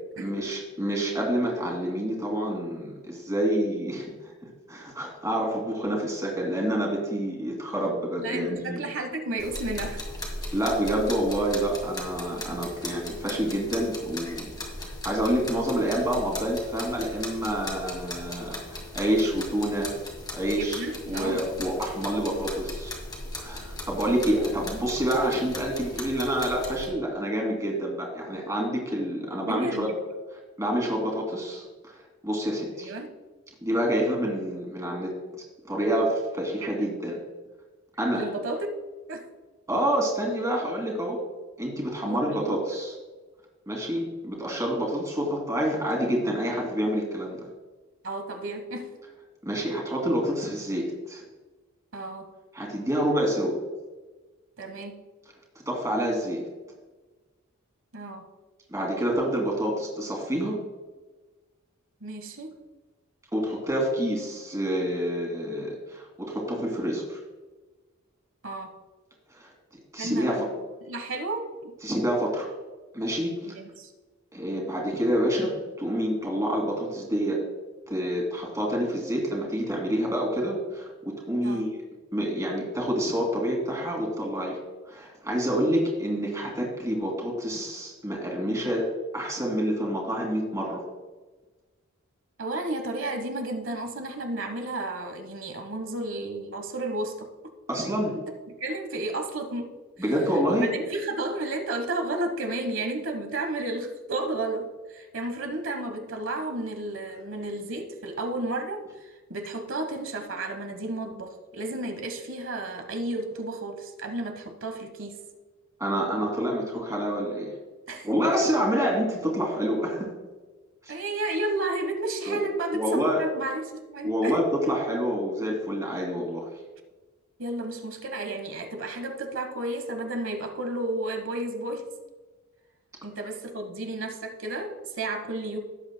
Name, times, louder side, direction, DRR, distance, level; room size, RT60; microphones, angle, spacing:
voice 1, 0.2-8.8 10.5-14.5 14.8-19.9 20.3-22.9 23.4-29.9 30.6-32.9 33.6-35.1 35.7-37.2 38.0-38.2 39.7-41.2 41.6-42.9 43.7-47.5 49.4-51.2 52.5-53.6 55.7-56.4 58.7-60.6 63.3-67.2 69.3-69.5 69.9-70.4 71.8-72.5 72.9-73.6 74.3-77.4 77.9-81.8 82.1-84.6 84.9-90.8 97.7-98.1 100.0-100.7 115.8-117.5 118.0-120.1 120.8-120.9 122.3-122.4 122.7-123.2 124.0-126.5, equal, 15° right, -1 dB, 2.5 m, -28 dB
voice 2, 8.2-10.0 20.5-21.4 29.4-29.9 32.8-33.1 38.1-38.7 39.1-39.2 42.1-42.6 48.0-48.9 51.9-52.3 54.6-55.0 57.9-58.2 62.0-62.6 68.4-68.7 70.0-71.7 73.4-73.9 81.4-81.7 92.4-97.3 98.1-98.2 98.6-99.7 100.5-115.2 117.9-118.1 120.9-124.3 127.4-131.9 133.0-135.6, right 2 dB, 65° right, 6 dB, 1.3 m, -32 dB
sound 1, 9.4-26.9, left 1 dB, 20° left, 2.1 m, -38 dB
17.5 x 7.9 x 2.2 m, 1.3 s
head